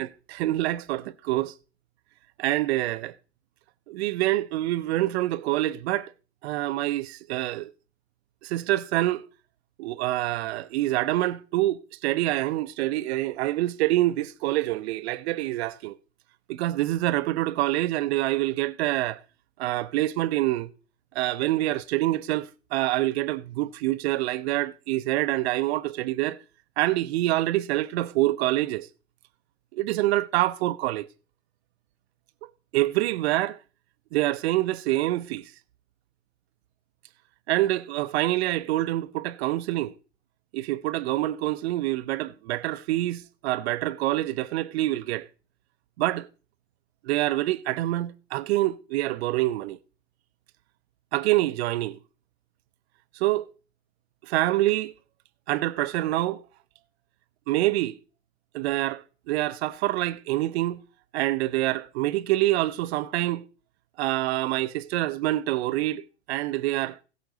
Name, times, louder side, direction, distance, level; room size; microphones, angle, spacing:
voice 1, 0.0-1.5 2.4-3.1 3.9-6.1 6.4-7.7 8.4-9.2 9.8-16.0 16.5-19.2 19.6-20.7 21.1-26.4 26.8-28.9 29.7-31.1 32.7-33.6 34.1-35.5 37.5-39.9 40.5-45.3 46.0-46.3 47.0-49.8 51.1-52.0 53.1-53.4 54.2-54.9 55.5-56.4 57.5-58.0 58.5-60.8 61.1-63.4 64.0-67.0, right 16 dB, 70° right, 0.6 m, -26 dB
16.5 x 7.9 x 3.9 m
hypercardioid pair, 105°, 34 cm